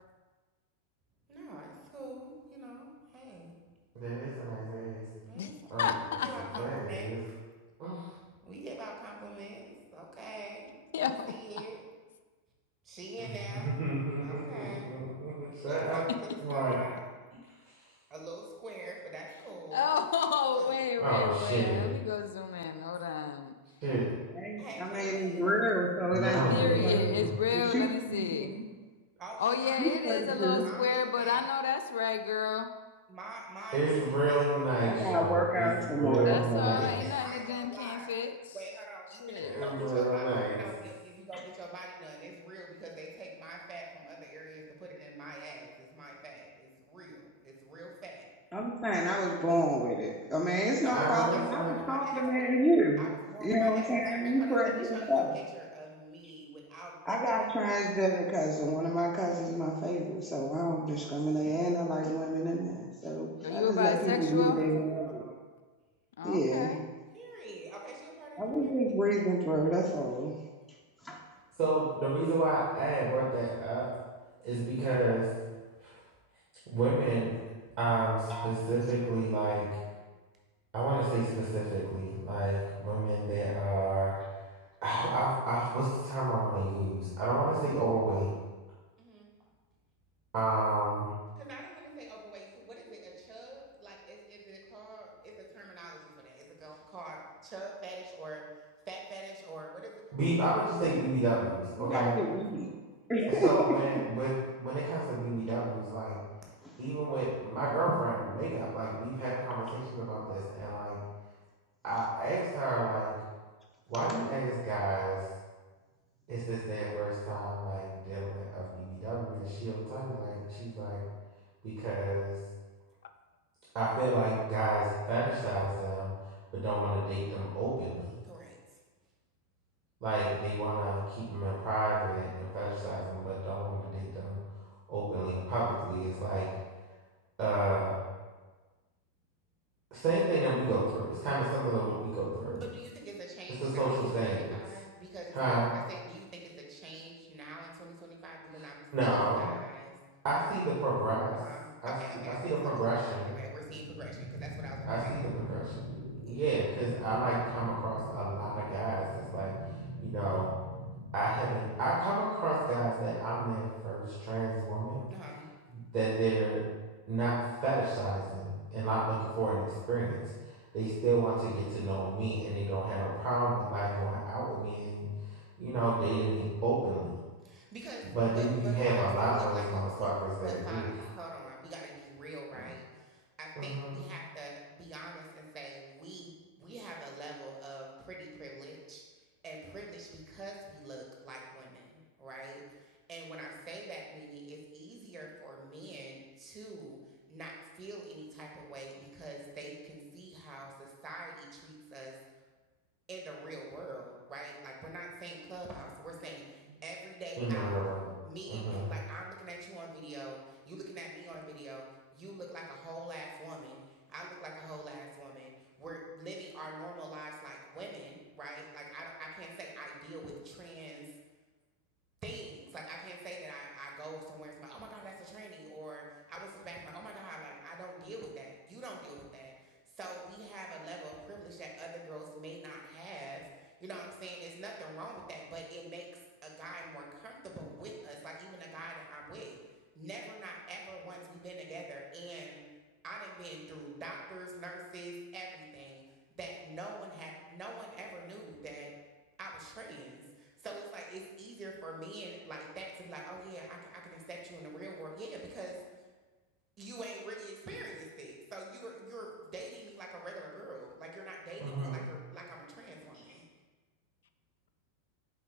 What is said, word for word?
No, it's cool. You know, hey. There is a nice ass. Oh, nice. We give out compliments. Okay. Yeah. See it. She in there. Okay. Shut up. Right. A little square, but that's cool. Oh, wait, wait, oh, wait. Shit. Let me go zoom in. Hold on. Shit. I mean, it's real, so it ain't period. It's real. Let me see. Oh, yeah, it is a little square, but I know that's right, girl. My, my it's real nice. I work out tomorrow. That's all right. Nothing again can't fit. Wait, hold on. Shit. You go get your body, if you go get your body done, it's real because they take my fat from other areas to put it in my ass. It's my fat. It's real. It's real fat. I'm saying I was born with it. I mean, it's no problem. I was complimenting you. You know what I'm saying? You practice yourself. I got transgender cousin. One of my cousins is my favorite, so I don't discriminate, and I like women in there. So are you bisexual? Okay. Yeah. Period. Okay, so I was just breathing through. That's all. So the reason why I brought that up is because women, um, specifically like. I want to say specifically, like women that are, I, I, I, what's the term I want to use? I don't want to say overweight. Mm-hmm. Um. Because I don't want to say overweight. So what is it? A chub? Like, is, is it called? It's a terminology for that. Is it called chub fetish or fat fetish or what is it? B. I would just say B B Ws. Okay. So when when when it comes to B B Ws, like. Even with my girlfriend, makeup, like we've had conversations about this, and like I asked her, like, why do you ask guys is this their first time like dealing with a B B W? And she'll tell me like she's like because I feel like guys fetishize them but don't want to date them openly. Correct. Like they want to keep them in private and fetishize them but don't want to date them openly and publicly. It's like Uh, same thing that we go through. It's kind of similar to what we go through. But do you think it's a change? It's a social thing. Because huh? I said, do you think it's a change now in twenty twenty-five? No. I see the progress. I, okay, see, okay. I see the progression. Okay, we're seeing progression because that's what I was I see the progression. Yeah, because I like come across a lot of guys. It's like, you know, I haven't, I come across guys that I'm their first trans woman. Uh-huh. That they're not fetishizing and not looking for an experience. They still want to get to know me and they don't have a problem with like going out with me and, you know, dating me openly. Because but then you have a lot of those motherfuckers that do. Hold on, we gotta be real, right? I think mm-hmm. we have to be honest and say we we have a level of pretty privilege and privilege because we look like women, right? And when I say that, meaning it's easier for men to not feel any type of way because they can see how society treats us in the real world, right? Like we're not saying Clubhouse, we're saying every day out, me and you, like I'm looking at you on video, you looking at me on video, you look like a whole ass woman, I look like a whole ass woman. We're living our normal lives like women, right? Like I, I can't say I deal with trans things. Like I can't say that I, I go somewhere and say, oh my God, that's a tranny, or I was back like, oh my God, like I don't deal with that. You don't deal with that. So we have a level of privilege that other girls may not have. You know what I'm saying? There's nothing wrong with that, but it makes a guy more comfortable with us. Like even a guy that I'm with, never, not ever once we've been together, and I done been through doctors, nurses, everything, that no one had, no one ever knew that I was trans. So it's like, it's easier for men like that to be like, oh yeah, I can, I can accept you in the real world. Yeah, because you ain't really experienced it. So you're you're dating me like a regular girl. Like you're not dating mm-hmm. me like, a, like I'm a trans woman.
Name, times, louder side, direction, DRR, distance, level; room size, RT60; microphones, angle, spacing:
voice 1, 1.3-3.6 5.2-5.5 5.9-7.1 8.4-11.8 12.8-13.8 14.2-15.0 15.7-17.0 18.1-19.9 20.2-20.8 24.6-25.5 29.2-31.5 33.1-34.7 36.7-38.1 38.5-40.3 40.5-48.3 50.8-52.4 53.0-57.5 64.0-65.4 67.1-68.7 71.3-71.4 79.8-80.0 89.0-89.3 91.4-100.2 102.2-102.8 128.2-128.8 141.8-142.0 142.5-150.0 151.3-155.2 156.2-156.4 165.1-165.5 177.4-180.1 180.4-189.0 189.4-202.2 203.1-207.8 208.2-211.8 212.1-221.1 222.2-239.6 239.9-242.6 243.0-248.9 249.4-256.0 256.8-263.4, right 2 dB, 25° right, 0 dB, 1.4 m, -46 dB
voice 2, 3.9-5.0 5.7-5.9 6.6-7.2 7.8-8.1 13.2-16.0 16.4-16.8 21.0-21.9 23.8-24.1 26.1-27.3 33.7-36.9 39.4-40.6 50.9-51.7 71.6-73.9 74.4-75.3 75.8-76.0 76.7-77.3 77.8-79.7 80.7-84.3 84.8-88.3 90.3-91.1 100.1-102.1 103.4-104.3 104.6-106.2 106.8-111.0 111.8-113.1 113.9-115.3 116.3-121.0 121.6-122.4 123.7-128.1 130.0-136.5 137.4-138.0 139.9-142.6 143.6-144.5 145.3-145.7 148.5-148.6 148.9-149.5 150.2-151.4 151.8-151.9 152.2-153.4 154.9-155.7 156.3-159.5 160.0-160.5 161.1-165.1 165.7-166.6 167.1-167.3 167.6-177.1 178.1-180.9 182.5-182.6 183.6-184.0 207.4-208.1 208.5-208.9 261.6-262.0, right 2 dB, 45° right, -7 dB, 1.9 m, -31 dB
voice 3, 5.8-6.3 10.9-11.3 16.1-16.2 19.7-23.5 26.5-28.6 29.4-32.7 36.2-38.4 39.2-39.6 63.4-64.6 66.2-66.8, left 7 dB, 60° left, 10 dB, 0.4 m, -31 dB
voice 4, 24.3-27.3 27.5-28.6 29.8-30.6 34.8-36.9 48.5-53.0 53.4-55.4 57.0-65.3 66.2-66.8 68.4-70.4 71.0-71.2 78.3-78.6 101.8-102.7 103.1-103.5, right 1 dB, 5° right, -4 dB, 0.8 m, -30 dB
sound 1, 153.6-161.6, equal, 80° right, 2.1 m, -42 dB
9.1 x 3.8 x 3.6 m, 1.3 s
figure-of-eight pair, 90°, 0 cm